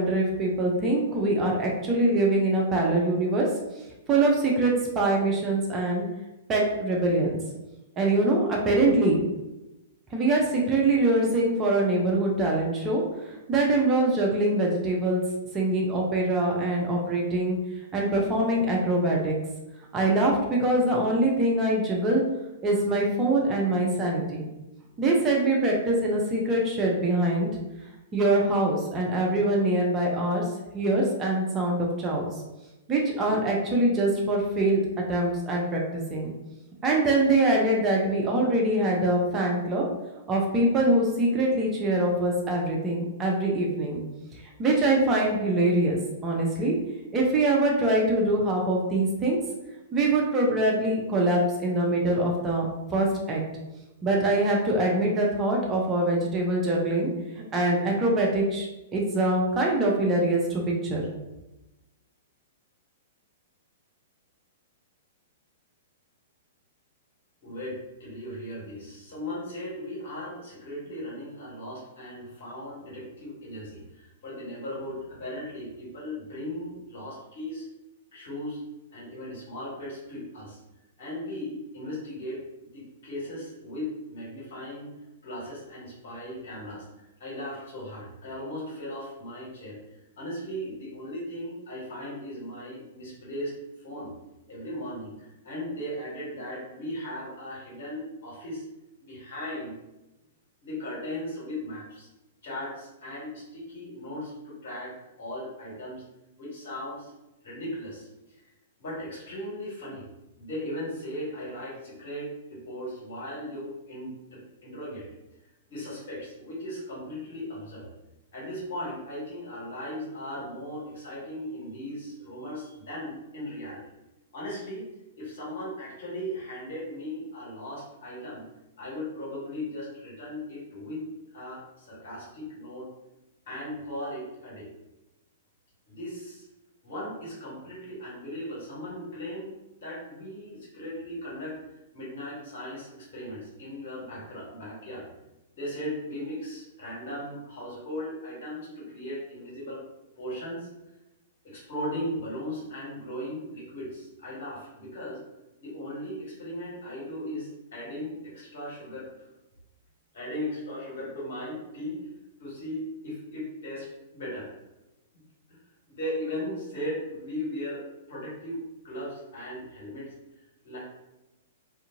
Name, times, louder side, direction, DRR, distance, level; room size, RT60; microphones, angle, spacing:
voice 1, 0.0-3.5 4.1-6.0 6.5-7.4 8.0-9.2 10.1-13.0 13.5-15.2 15.5-17.6 17.9-19.3 19.9-22.2 22.6-24.4 25.0-27.5 28.1-30.4 30.7-32.3 32.9-34.8 35.1-36.3 36.8-39.8 40.3-44.0 44.4-46.0 46.2-46.7 47.1-49.4 49.9-52.7 52.9-53.4 54.0-57.1 57.5-61.0, right 2 dB, 25° right, -2 dB, 0.6 m, -24 dB
voice 2, 67.4-77.7 78.1-78.6 78.9-80.6 81.0-84.9 85.2-86.9 87.2-89.8 90.2-93.6 93.8-94.1 94.5-98.6 99.0-99.7 100.6-102.1 102.4-106.0 106.4-107.1 107.4-108.1 108.4-108.5 108.8-110.0 110.4-115.0 115.7-117.9 118.3-123.8 124.3-124.8 125.2-128.5 128.8-131.0 131.3-132.9 133.5-134.7 135.9-136.4 136.8-139.5 139.8-141.5 141.9-145.0 145.5-149.8 150.2-150.7 151.4-155.2 155.6-159.1 160.1-162.0 162.4-163.9 164.1-164.5 165.9-170.1 170.6-170.8, left 1 dB, 60° left, -6 dB, 1.5 m, -37 dB
2.6 x 2.4 x 2.8 m, 1.0 s
figure-of-eight pair, 105°, 0 cm